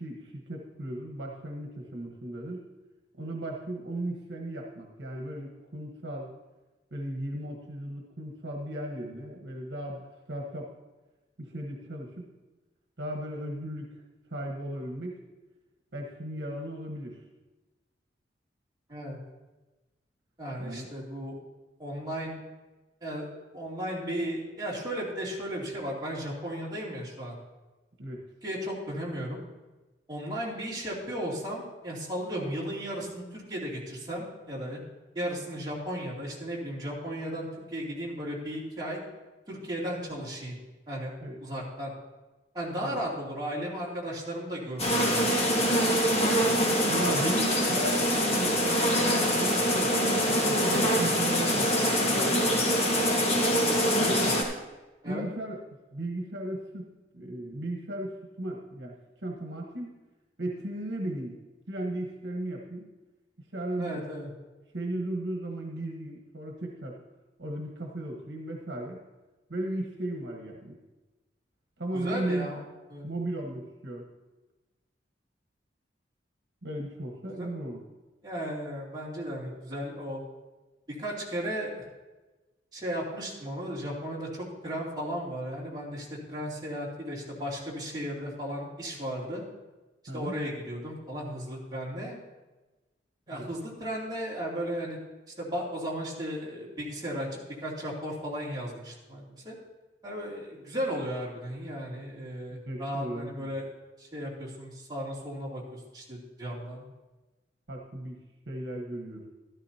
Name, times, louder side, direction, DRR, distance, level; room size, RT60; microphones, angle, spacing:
voice 1, 0.0-2.6 3.2-6.3 6.9-10.0 10.3-10.7 11.4-12.3 13.0-14.0 14.3-15.2 15.9-17.2 20.6-20.9 28.0-28.2 41.2-41.4 42.8-43.0 46.9-49.9 50.5-52.5 54.0-54.4 55.0-55.6 55.9-58.9 59.2-59.9 60.4-61.4 61.7-62.9 63.5-64.0 64.7-66.9 67.4-69.0 69.5-70.8 71.8-72.5 73.0-74.1 76.6-77.8 90.1-90.4 93.3-93.5 102.7-103.5 107.7-108.2 108.5-109.3, right 1 dB, 75° right, 0 dB, 1.4 m, -36 dB
voice 2, 20.4-21.4 21.8-22.4 23.0-23.3 23.5-27.3 28.4-29.4 30.1-34.8 35.1-39.0 39.5-40.6 40.9-41.1 41.4-41.9 42.5-45.3 55.0-55.3 63.8-64.3 71.9-72.6 72.9-73.1 77.4-77.5 78.2-80.2 81.0-81.8 82.7-89.4 90.1-92.2 93.3-95.0 95.4-99.6 100.0-103.7 104.0-106.8, equal, 25° right, -6 dB, 2.8 m, -35 dB
sound 1, 44.8-54.4, equal, 35° left, 1.6 m, -24 dB
13.0 x 12.5 x 2.9 m, 1.1 s
head